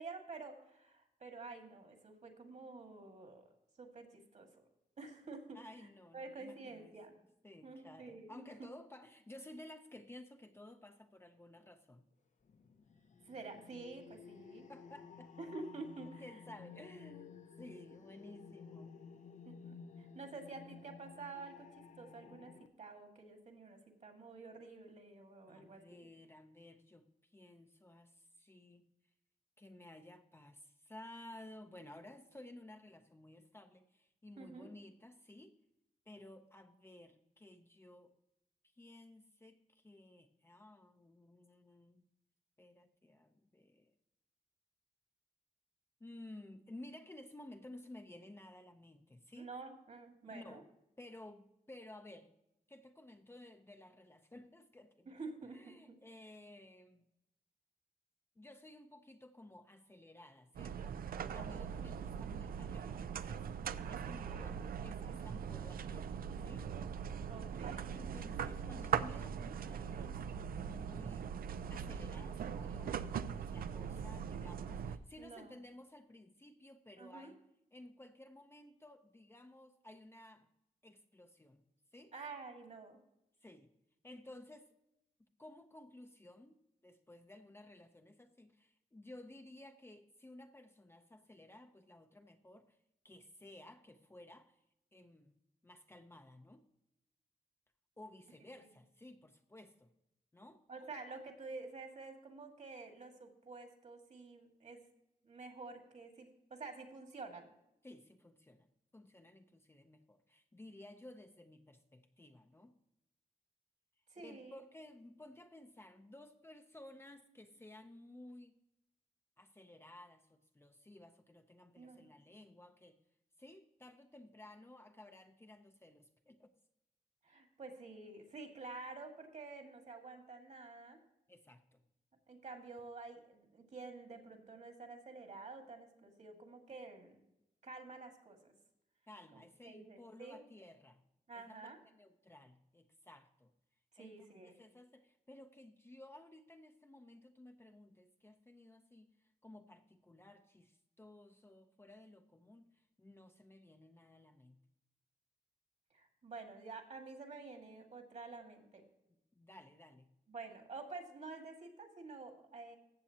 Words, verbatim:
pero, pero ay no, eso fue como súper chistoso. Ay, no, no Fue te imaginas. coincidencia. Sí, claro. Sí. Aunque todo pa- yo soy de las que pienso que todo pasa por alguna razón. ¿Será? Sí, pues sí. ¿Quién sabe? Sí, buenísimo. No sé si a ti te ha pasado algo chistoso, alguna cita o que hayas tenido una cita muy horrible o A algo así. ver, a ver, yo pienso así que me haya pasado. Bueno, ahora estoy en una relación muy estable y muy Ujú. bonita, sí, pero a ver, que yo piense que... Ah, mm, espérate, a ver. Mm, mira que en ese momento no se me viene nada a la mente, ¿sí? No, mm, bueno. No, pero, pero a ver, ¿qué te comento de, de las relaciones que he tenido? Eh, yo soy un poquito como acelerada, ¿cierto? Y a mí lo que me gusta mucho de las relaciones que yo he tenido es que están todo al tiempo, ¿sí? Ok. Entonces, cuando tú me ves a mí, a mí me gusta que sean muy aceleradas conmigo, la cosa, digamos, sí nos No. entendemos al principio, pero hay, Ujú. en cualquier momento, digamos, hay una explosión, ¿sí? Ay, no. Sí. Entonces, como conclusión, después de algunas relaciones así, yo diría que si una persona es acelerada, pues la otra mejor que sea, que fuera em, más calmada, ¿no? O viceversa, sí, por supuesto, ¿no? O sea, lo que tú dices es como que los supuestos sí es mejor que sí, o sea, sí funcionan. Sí, sí funcionan, funcionan inclusive mejor, diría yo desde mi perspectiva, ¿no? Eh, Sí. porque ponte a pensar, dos personas que sean muy aceleradas o explosivas o que no tengan pelos en la No. lengua, que sí, tarde o temprano acabarán tirándose de los pelos. Pues sí, sí, claro, porque no se aguantan nada. Exacto. En cambio, hay quien de pronto no es tan acelerado, tan explosivo, como que calma las cosas. Calma, Como es que el dice, polo a sí, tierra, es la parte ajá, neutral, exacto. sí, Entonces, sí. esas, pero que yo ahorita en este momento tú me preguntes qué has tenido así como particular, chistoso, fuera de lo común, no se me viene nada a la mente. Bueno, ya a mí se me viene otra a la mente. Dale, dale. Bueno, o pues no es de cita, sino eh,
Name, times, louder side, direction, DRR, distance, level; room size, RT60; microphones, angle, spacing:
voice 1, 0.0-3.5 3.8-4.7 5.0-5.9 6.1-7.2 7.6-8.7 13.3-14.7 15.4-16.4 19.5-26.1 34.4-34.7 49.4-50.6 55.1-56.0 64.2-64.5 67.2-68.0 75.2-75.6 77.0-77.3 82.1-83.0 98.6-98.7 100.7-104.8 105.2-107.5 114.1-114.6 121.8-122.1 127.2-131.0 132.3-137.2 137.6-138.5 139.3-140.4 141.3-141.8 143.9-144.6 155.9-158.8 160.3-162.8, right 3 dB, 55° right, 4 dB, 1.9 m, -50 dB
voice 2, 5.5-6.9 7.4-12.1 14.7-15.3 16.2-18.9 25.5-28.8 29.6-35.6 36.1-38.1 38.8-42.0 42.6-43.9 46.0-49.5 50.3-50.7 51.0-52.3 52.7-55.1 55.5-57.0 58.4-66.7 67.9-71.3 71.7-73.0 73.4-77.4 77.7-80.5 80.8-81.6 81.9-82.1 83.4-83.7 84.0-84.7 85.4-92.8 93.0-94.6 94.9-95.3 95.6-96.6 98.0-99.9 100.3-100.6 107.8-108.7 108.9-112.7 114.2-118.5 119.4-123.0 123.4-126.5 131.3-131.8 139.1-141.0 141.3-141.6 141.9-143.5 144.0-154.6 159.3-160.1, left 1 dB, 15° left, 6 dB, 0.6 m, -56 dB
sound 1, 12.5-22.7, left 6 dB, 55° left, 0.7 m, -55 dB
sound 2, 60.6-75.0, right 7 dB, 80° right, 0.4 m, -41 dB
14.5 x 7.5 x 2.8 m, 0.86 s
wide cardioid pair, 105°, 15 cm